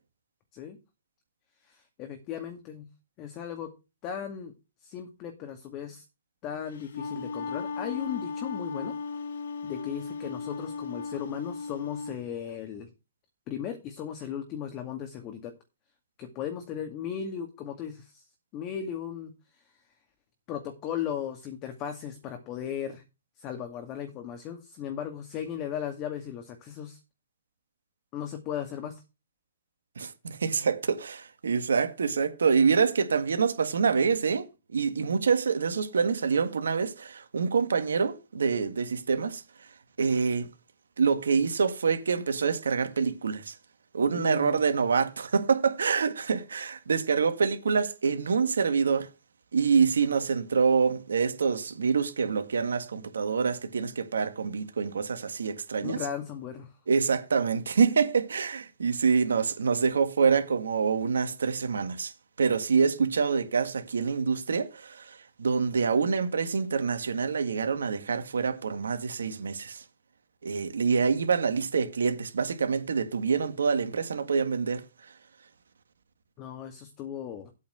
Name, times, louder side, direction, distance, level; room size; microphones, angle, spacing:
voice 1, 1.7-2.9 3.2-3.7 4.0-4.5 4.8-6.0 6.4-8.9 9.6-12.9 13.5-15.5 16.2-18.2 18.5-19.3 20.5-23.0 23.4-27.0 28.1-29.0 44.1-44.6 55.8-56.7 76.4-77.5, left 9 dB, 30° left, 2.2 m, -36 dB
Wind instrument woodwind instrument, 6.7-12.2, left 4 dB, 75° left, 2.1 m, -36 dB
voice 2, 30.0-34.4 34.7-39.4 40.0-40.5 41.0-43.5 43.9-49.1 49.5-56.0 56.9-62.1 62.4-69.8 70.4-74.8, right 5 dB, 90° right, 1.8 m, -26 dB
8.5 x 5.8 x 7.8 m
hypercardioid pair, 140°, 0 cm